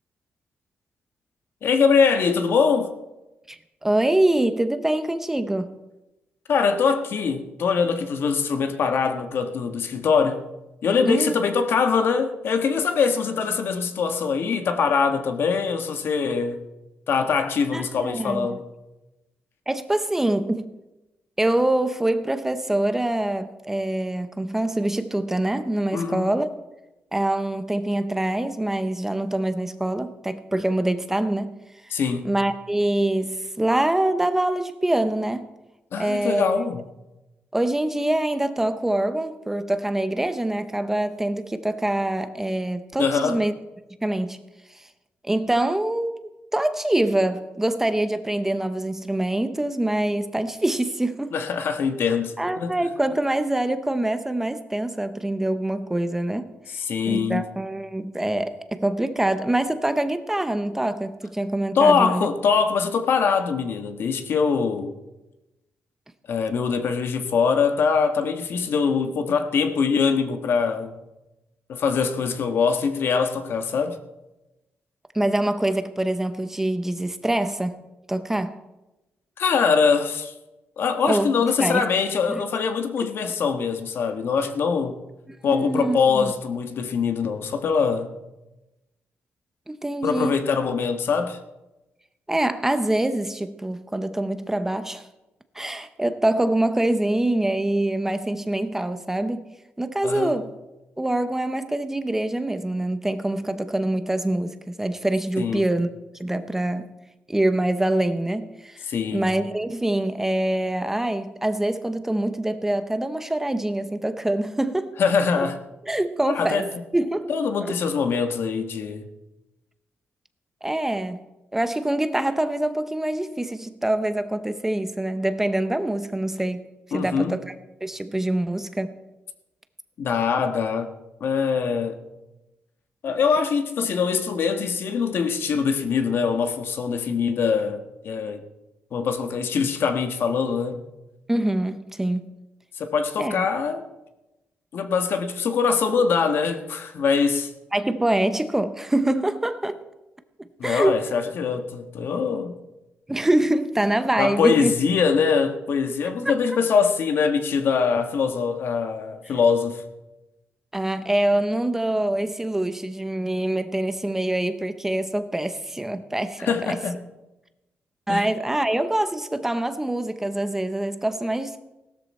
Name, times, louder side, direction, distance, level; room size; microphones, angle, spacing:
voice 1, 1.6-2.9 6.5-10.5 10.8-16.6 17.1-18.6 25.9-26.3 31.9-32.2 35.9-36.8 43.0-43.4 51.3-52.7 56.7-57.5 61.7-65.0 66.3-70.9 71.7-74.0 79.4-80.3 80.8-85.0 85.4-88.1 90.0-91.4 100.0-100.4 105.4-105.7 108.9-109.3 115.0-115.6 116.3-116.6 117.3-119.1 126.9-127.4 130.0-130.9 131.2-131.9 133.0-138.4 138.9-140.8 142.8-143.8 144.7-147.5 150.6-152.5 154.2-159.8 166.4-167.0 168.1-168.2, left 5 dB, 65° left, 1.4 m, -23 dB
voice 2, 3.5-5.7 11.1-11.4 17.7-18.6 19.7-20.7 21.4-26.5 27.1-31.6 32.2-35.5 36.0-36.7 37.5-43.5 44.0-44.4 44.7-44.9 45.2-51.3 52.4-56.5 57.1-62.3 75.1-77.8 78.1-78.6 81.1-81.8 82.3-82.4 85.3-86.3 89.7-90.4 92.3-95.1 95.5-99.5 99.8-100.5 101.0-105.9 106.2-106.9 107.3-108.8 109.1-115.0 115.4-115.5 115.9-116.7 116.9-117.3 117.6-117.7 120.6-121.2 121.5-126.6 126.9-127.4 127.8-128.9 141.3-142.2 143.2-143.4 147.7-149.8 150.6-151.0 153.1-154.7 160.7-166.8 168.1-171.6, right 1 dB, 10° right, 0.8 m, -25 dB
17.0 x 13.0 x 4.3 m
cardioid pair, 135°, 4 cm